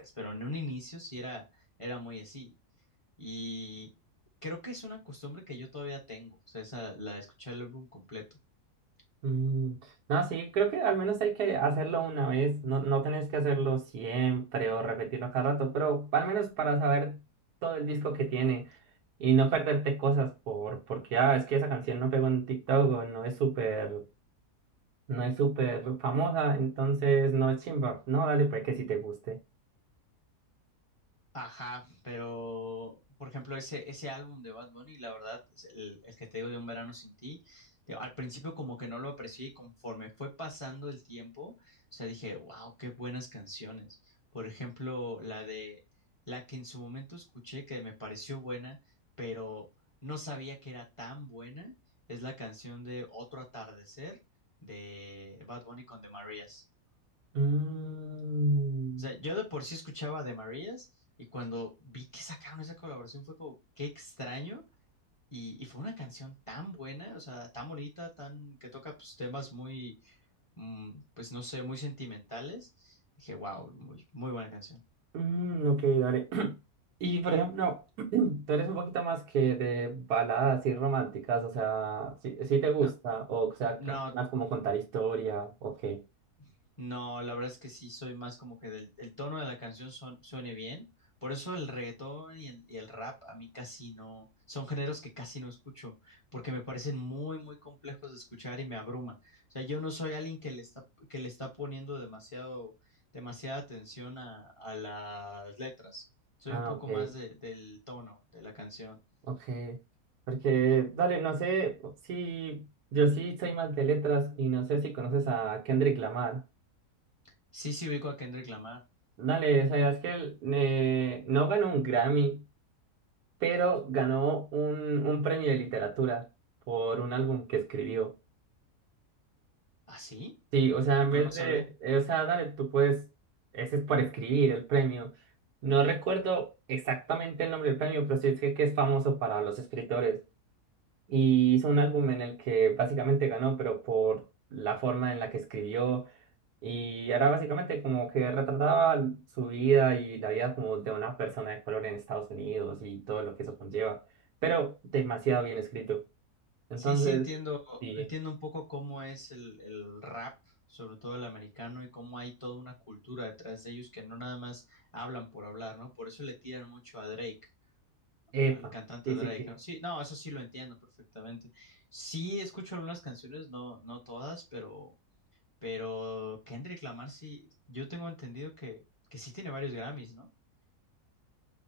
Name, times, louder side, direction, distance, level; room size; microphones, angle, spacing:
voice 1, 0.0-1.4 1.8-2.5 3.2-3.9 4.4-8.2 31.3-32.9 33.2-45.8 46.3-48.8 49.2-49.7 50.0-51.7 52.1-54.2 54.6-56.6 59.0-60.9 61.3-64.6 65.3-70.2 70.6-74.8 82.8-82.9 83.8-84.1 86.8-90.9 91.2-100.7 101.0-102.7 103.1-106.0 106.4-109.0 117.5-118.8 129.9-130.3 131.1-131.6 141.7-141.8 156.8-160.3 160.7-167.3 168.5-170.7 171.1-174.9 175.6-178.8 179.1-180.3, left 1 dB, 25° left, 0.8 m, -41 dB
voice 2, 9.2-9.8 10.1-17.2 17.6-18.6 19.2-24.0 25.1-29.4 57.3-59.0 75.1-76.5 77.0-86.0 106.5-107.1 109.3-109.8 110.3-112.6 112.9-116.4 119.2-122.4 123.4-126.2 126.7-128.1 130.5-133.0 133.5-135.1 135.6-140.2 141.1-144.2 144.5-146.1 146.6-154.0 154.4-156.0 156.7-157.2 157.8-158.0 168.3-168.7 169.1-169.5, right 5 dB, 85° right, 1.4 m, -29 dB
5.7 x 2.0 x 2.6 m
omnidirectional pair, 1.7 m